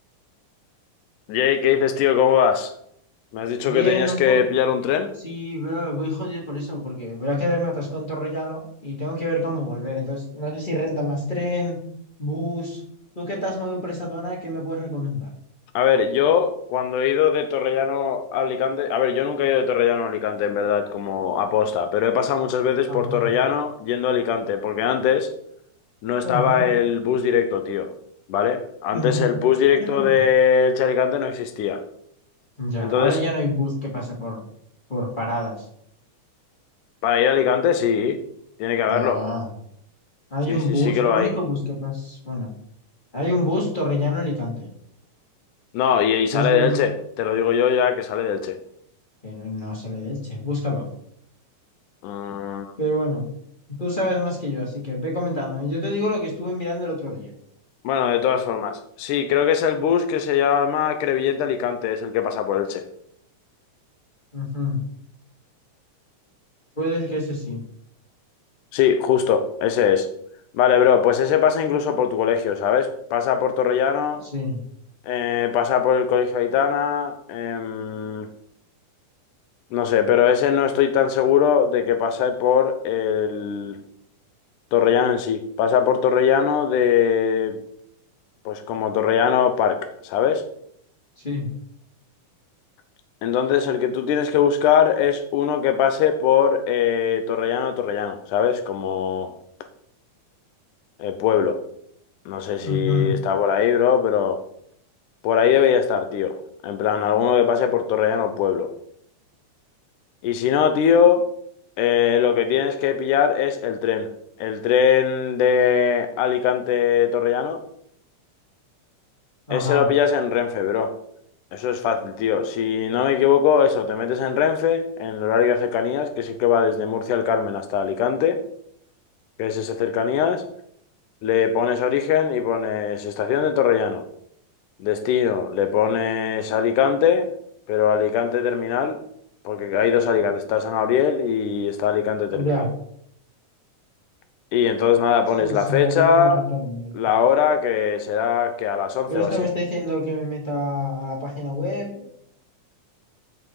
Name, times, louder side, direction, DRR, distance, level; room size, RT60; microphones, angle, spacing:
voice 1, 1.3-2.7 3.3-5.1 15.8-25.3 26.0-27.9 28.3-31.8 32.8-33.2 37.0-38.2 38.6-39.2 40.5-41.3 45.7-46.9 47.2-48.6 52.0-52.7 57.8-62.8 68.7-70.1 70.5-74.2 75.1-78.3 79.7-83.8 84.7-87.6 88.5-90.4 93.2-99.3 101.0-101.6 102.3-104.4 105.2-106.4 106.6-108.7 110.2-111.2 111.8-114.1 114.4-117.6 119.5-120.9 121.5-128.4 129.4-130.4 131.2-134.0 134.8-137.3 137.7-139.0 139.5-142.7 144.5-146.4 146.9-149.5, left 8 dB, 80° left, 7 dB, 2.2 m, -21 dB
voice 2, 3.6-4.3 5.2-11.8 12.2-12.8 13.1-15.3 22.9-23.3 26.2-26.7 28.9-29.3 29.7-30.2 32.6-34.4 34.9-35.7 38.9-39.5 40.3-42.5 43.1-44.7 46.3-46.9 49.2-50.8 52.8-53.3 53.7-57.3 64.3-64.8 66.8-67.6 74.3-74.6 91.2-91.5 102.6-103.2 119.5-119.9 142.3-142.7 145.4-146.9 149.1-152.1, left 1 dB, 15° left, -3 dB, 2.5 m, -27 dB
15.0 x 5.3 x 4.8 m, 0.71 s
omnidirectional pair, 3.7 m